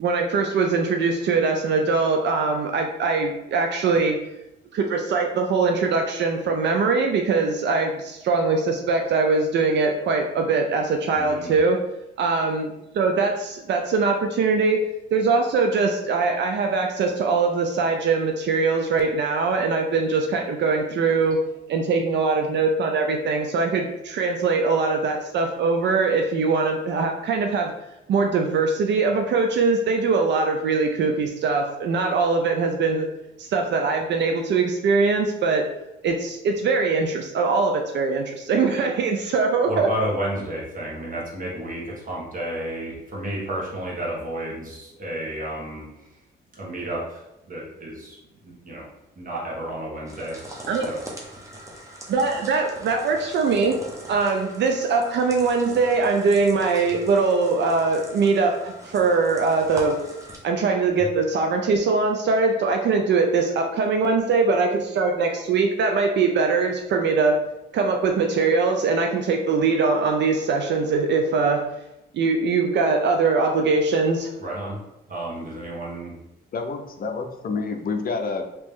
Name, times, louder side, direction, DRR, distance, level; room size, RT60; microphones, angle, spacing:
voice 1, 0.0-4.2 4.7-11.8 12.2-14.8 15.1-21.4 21.7-27.7 28.1-33.1 33.4-35.6 36.0-39.9 50.7-50.9 52.1-53.8 54.1-60.0 60.4-67.4 67.7-71.7 72.1-74.3, right 4 dB, 65° right, 3 dB, 0.4 m, -22 dB
voice 2, 11.1-11.6 39.7-45.8 46.5-48.2 48.4-48.8 49.1-50.4 50.8-51.0 74.4-74.8 75.1-76.1, right 1 dB, 45° right, -4 dB, 1.4 m, -31 dB
sound 1, 50.1-60.4, right 1 dB, 15° right, 0.8 m, -41 dB
voice 3, 76.5-78.4, left 4 dB, 45° left, 5 dB, 0.5 m, -28 dB
3.0 x 2.8 x 3.5 m, 0.89 s
cardioid pair, 90°, 20 cm